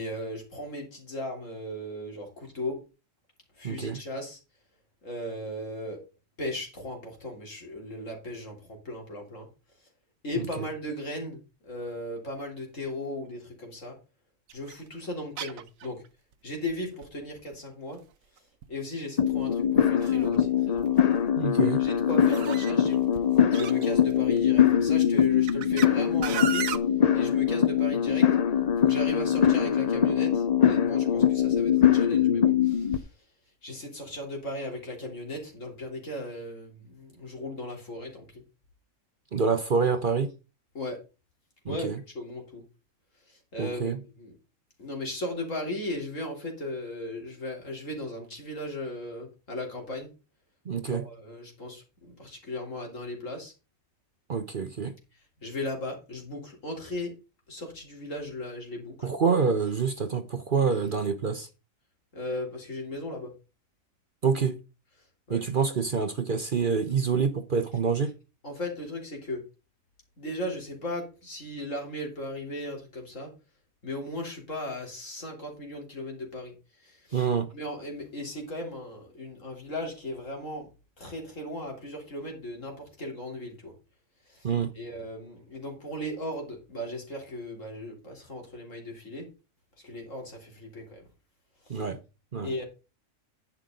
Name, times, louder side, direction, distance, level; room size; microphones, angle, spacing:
voice 1, 0.0-2.8 3.6-4.4 5.0-6.0 6.4-9.5 10.2-14.0 14.5-16.0 16.4-18.0 18.7-21.1 21.8-23.0 23.5-26.7 27.1-28.3 28.8-33.1 33.6-38.4 40.7-41.0 41.7-42.6 43.3-44.3 44.8-50.1 50.9-53.5 55.4-57.1 57.5-59.1 62.1-63.3 65.3-65.4 68.4-69.4 70.2-73.3 73.8-77.2 77.5-80.7 81.0-83.7 84.3-84.5 84.8-89.3 89.8-91.0 91.6-91.8 92.4-92.6, left 1 dB, 70° left, 3.7 m, -37 dB
voice 2, 3.6-4.0 10.4-10.7 21.4-21.9 39.3-40.3 41.6-42.0 43.6-44.0 50.7-51.1 54.3-54.9 59.0-61.5 64.2-64.6 65.3-68.2 77.1-77.5 84.4-84.7 91.7-92.0 92.3-92.5, right 5 dB, 45° right, 0.8 m, -27 dB
sound 1, 14.5-14.7 15.4-16.1 16.3-16.4 16.7-16.8 17.0-17.5 18.6-18.7 19.4-20.5 20.8-21.1 22.3-24.4 25.1-25.9 26.2-26.8, right 8 dB, 85° right, 1.2 m, -35 dB
sound 2, 19.2-33.0, left 9 dB, 40° left, 0.6 m, -23 dB
10.5 x 8.4 x 3.7 m
omnidirectional pair, 1.4 m